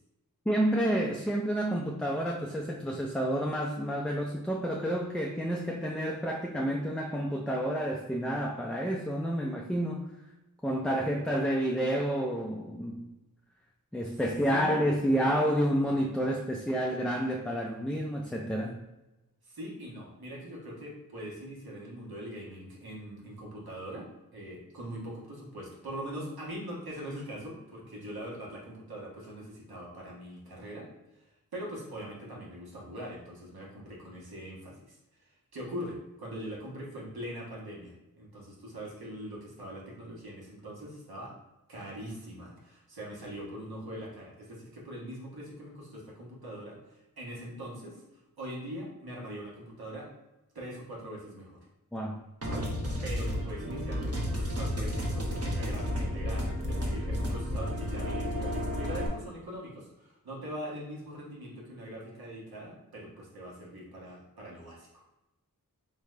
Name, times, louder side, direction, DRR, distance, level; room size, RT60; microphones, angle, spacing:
voice 1, 0.5-10.1 10.6-13.1 13.9-18.8 51.9-52.2, equal, ahead, 0 dB, 0.4 m, -29 dB
voice 2, 14.5-14.8 19.4-24.1 24.3-30.9 31.5-41.3 41.7-48.0 48.4-50.1 50.5-51.6 52.5-52.7 53.0-65.0, equal, 75° right, -4 dB, 1.5 m, -42 dB
sound 1, 52.4-59.1, equal, 40° right, 1.1 m, -32 dB
3.7 x 3.3 x 3.3 m, 0.97 s
cardioid pair, 50°, 37 cm